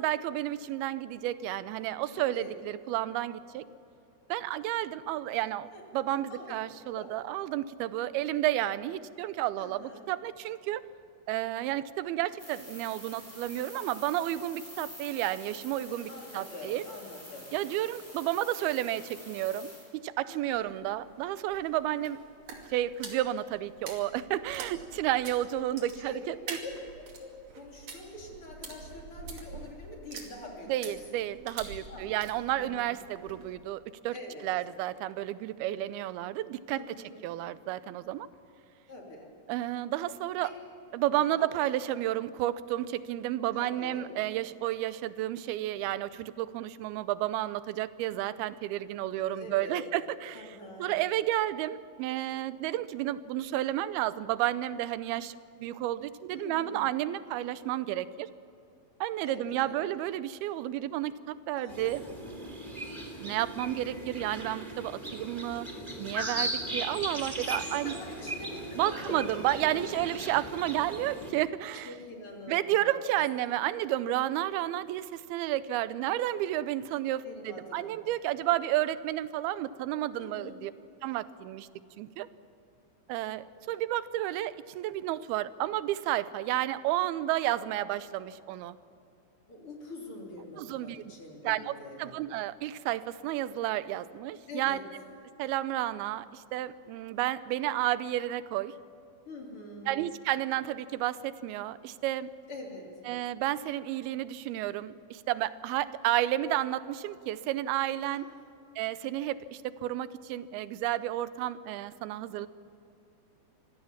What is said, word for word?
belki o benim içimden gidecek yani. Hani o söyledikleri kulağımdan gidecek. Ben geldim, al, yani babam bizi karşıladı. Aldım kitabı, elimde yani. Hiç diyorum ki Allah Allah bu kitap ne? Çünkü e, yani kitabın gerçekten ne olduğunu hatırlamıyorum ama bana uygun bir kitap değil yani. Yaşıma uygun bir kitap değil. Ya diyorum, babama da söylemeye çekiniyorum. Hiç açmıyorum da. Daha sonra hani babaannem şey kızıyor bana tabii ki o tren yolculuğundaki hareket. Konuştuğum dışında arkadaşlarından biri olabilir mi? Değil, daha büyük. Değil, değil, daha büyüktü. Yani onlar üniversite grubuydu. üç dört evet. kişilerdi zaten, böyle gülüp eğleniyorlardı. Dikkat de çekiyorlardı zaten o zaman. Evet. Ee, daha sonra babamla da paylaşamıyorum. Korktum, çekindim. Babaannem e, yaş- o yaşadığım şeyi, yani o çocukla konuşmamı babama anlatacak diye zaten tedirgin oluyorum böyle. Sonra eve geldim. Ee, dedim ki bunu, bunu söylemem lazım. Babaannem de hani yaş büyük olduğu için dedim ben bunu annemle paylaşmam gerekir. Anne dedim ya böyle böyle bir şey oldu. Biri bana kitap verdi. Ne yapmam gerekir? Yani ben bu kitabı atayım mı? Niye verdik diye. Allah Allah dedi. Ay, bakmadım. Yani hiç öyle bir şey aklıma gelmiyor ki. Ve diyorum ki anneme, anne diyorum Rana Rana diye seslenerek verdin. Nereden biliyor beni tanıyor dedim. Annem diyor ki acaba bir öğretmenim falan mı, tanımadın mı diyor. Akşam vaktiymiştik çünkü. Ee, sonra bir baktı böyle içinde bir not var ama bir sayfa. Yani o anda yazmaya başlamış onu. Upuzun bir Uzun bir yani o kitabın e, ilk sayfasına yazılar yazmış. Evet. Yani selam Rana, işte ben beni abi yerine koy. Hı hı. Yani hiç kendinden tabii ki bahsetmiyor. İşte evet. e, ben senin iyiliğini düşünüyorum. İşte ben ha, ailemi de anlatmışım ki senin ailen e, seni hep işte korumak için e, güzel bir ortam e, sana hazırladı.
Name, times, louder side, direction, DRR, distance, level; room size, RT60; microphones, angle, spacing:
voice 1, 0.0-3.7 4.3-10.8 11.3-16.8 17.5-22.2 22.7-26.6 30.7-34.1 34.4-36.8 37.2-38.3 39.5-40.5 40.9-50.5 50.8-58.3 59.0-62.1 63.2-65.7 66.0-67.9 68.8-71.9 72.5-80.7 81.0-81.7 82.0-82.3 83.1-88.8 90.6-91.0 91.4-91.7 92.0-94.8 95.4-98.8 99.9-102.3 103.1-108.3 108.8-112.5, right 13 dB, 85° right, 15 dB, 2.6 m, -31 dB
voice 2, 2.1-2.5 5.7-5.8 6.1-6.6 6.9-7.1 9.6-10.1 16.1-17.5 20.3-20.8 26.0-31.0 31.9-32.2 32.6-32.9 34.1-34.5 36.7-37.2 38.9-39.3 40.4-40.6 41.2-41.5 43.5-44.1 49.1-49.9 50.3-51.0 56.3-56.9 59.2-59.8 61.5-62.6 67.6-69.3 69.8-70.3 71.7-73.1 77.2-77.9 80.1-80.6 89.5-92.2 94.5-94.8 99.3-99.9 102.5-102.9 108.1-108.5, left 2 dB, 35° left, -1 dB, 3.9 m, -45 dB
sound 1, 12.4-19.9, equal, 5° left, 6.0 m, -48 dB
sound 2, 20.5-33.5, right 4 dB, 50° right, 3.4 m, -47 dB
sound 3, 61.7-71.3, right 1 dB, 15° right, 2.4 m, -38 dB
25.5 x 17.0 x 7.3 m, 2.6 s
omnidirectional pair, 4.4 m